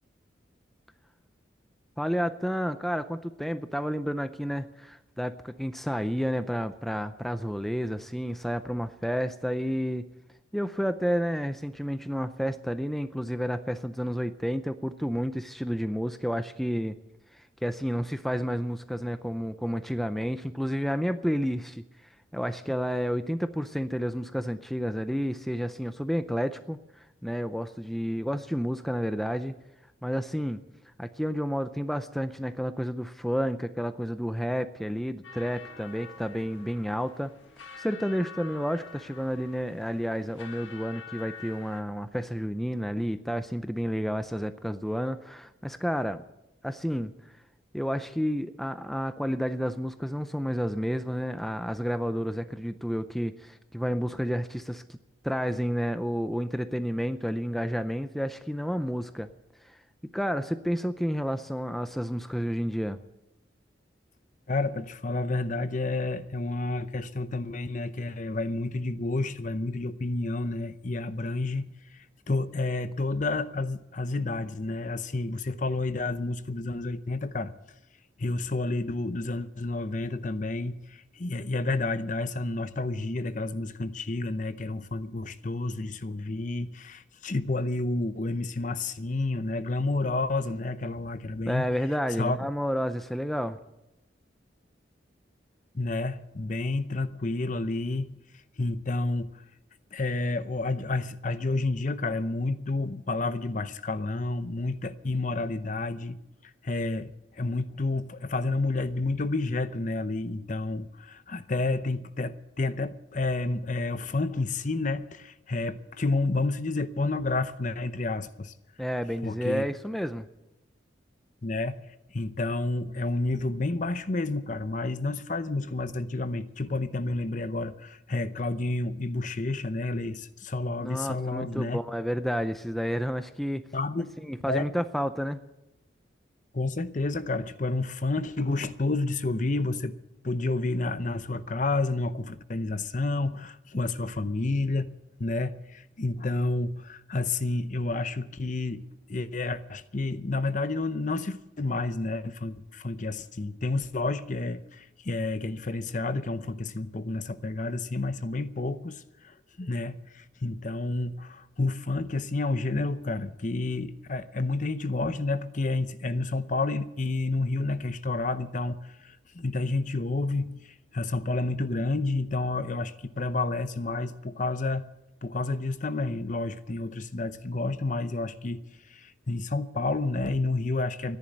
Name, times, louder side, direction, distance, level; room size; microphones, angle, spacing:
voice 1, 2.0-10.1 10.5-17.0 17.3-21.8 22.3-29.5 30.0-30.6 31.0-37.3 37.8-46.2 46.6-47.1 47.7-55.0 55.2-59.3 59.6-59.8 60.1-63.0 91.5-93.6 118.8-120.3 130.8-133.6 134.2-135.4, equal, ahead, 0.5 m, -30 dB
sound 1, 35.2-41.8, left 6 dB, 85° left, 1.6 m, -46 dB
voice 2, 64.5-71.6 71.9-77.5 78.2-91.7 92.2-92.4 95.7-98.2 98.6-99.3 99.9-106.2 106.6-118.5 119.2-119.7 121.4-121.9 122.1-131.8 133.7-134.1 134.5-134.7 136.5-140.0 140.2-144.9 145.2-148.8 149.1-174.9 175.2-178.6 178.9-181.2, left 2 dB, 40° left, 0.7 m, -30 dB
14.0 x 10.5 x 9.3 m
head